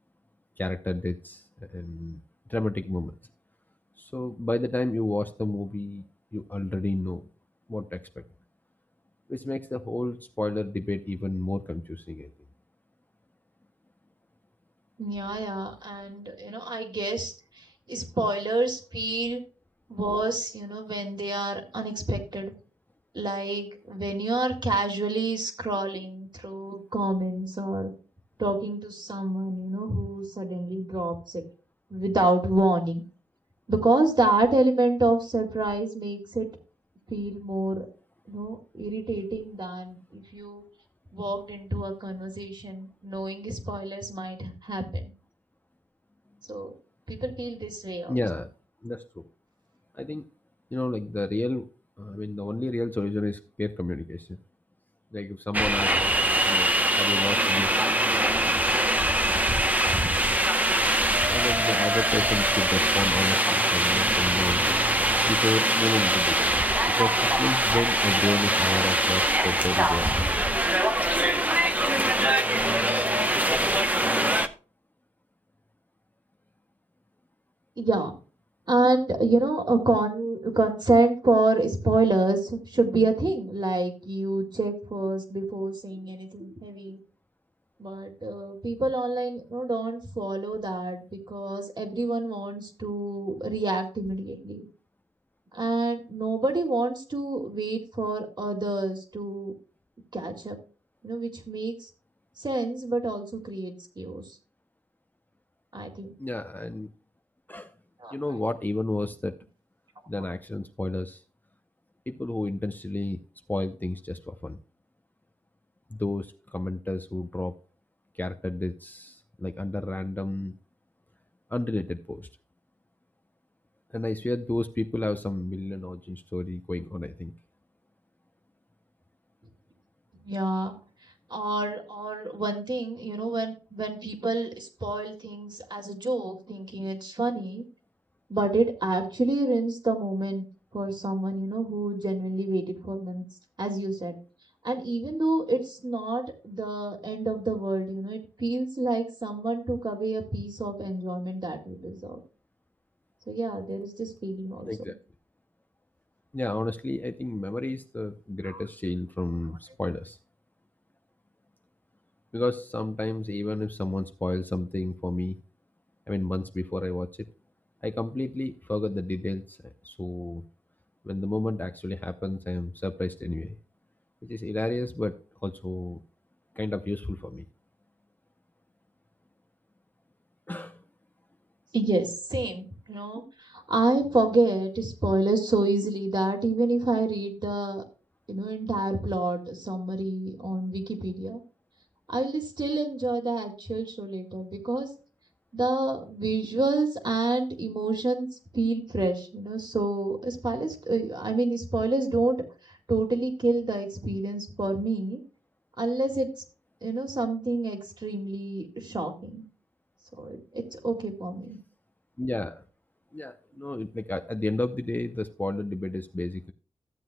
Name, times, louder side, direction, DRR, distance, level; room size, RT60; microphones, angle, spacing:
voice 1, 0.6-2.2 2.5-3.1 4.0-7.3 7.7-8.2 9.3-12.3 48.1-48.5 48.8-49.3 49.9-50.2 50.7-51.7 52.0-54.4 55.1-55.9 56.4-58.5 60.3-60.5 61.3-64.6 65.2-70.5 106.2-106.9 107.5-107.7 108.1-109.3 110.1-111.2 112.1-113.2 113.5-114.6 115.9-117.5 118.1-120.6 121.5-122.3 123.9-127.3 154.6-154.9 156.3-160.2 162.3-165.4 166.1-167.1 167.8-169.6 169.8-170.4 171.0-173.6 174.2-175.2 175.4-176.0 176.6-177.5 180.5-180.8 212.2-212.6 213.1-216.5, left 2 dB, 15° left, 7 dB, 0.6 m, -31 dB
voice 2, 15.0-19.4 19.9-22.5 23.1-27.9 28.4-31.4 31.9-33.0 33.7-36.5 37.1-37.9 38.3-40.6 41.1-45.1 46.5-46.7 47.1-48.2 77.8-78.1 78.7-87.0 87.8-94.6 95.5-99.5 100.1-100.6 101.0-101.9 102.4-104.2 105.7-106.1 108.0-108.2 130.2-130.7 131.3-137.6 138.3-140.4 140.7-143.2 143.6-144.1 144.6-152.2 153.3-154.7 158.4-158.6 181.7-187.8 188.3-191.4 192.1-194.9 195.5-198.3 198.5-202.5 202.9-205.2 205.8-206.3 206.8-209.4 210.2-211.6, right 2 dB, 35° right, 3 dB, 2.1 m, -28 dB
sound 1, 55.5-74.5, right 1 dB, 15° right, 0.8 m, -23 dB
14.5 x 7.7 x 2.2 m, 0.35 s
cardioid pair, 70°, 12 cm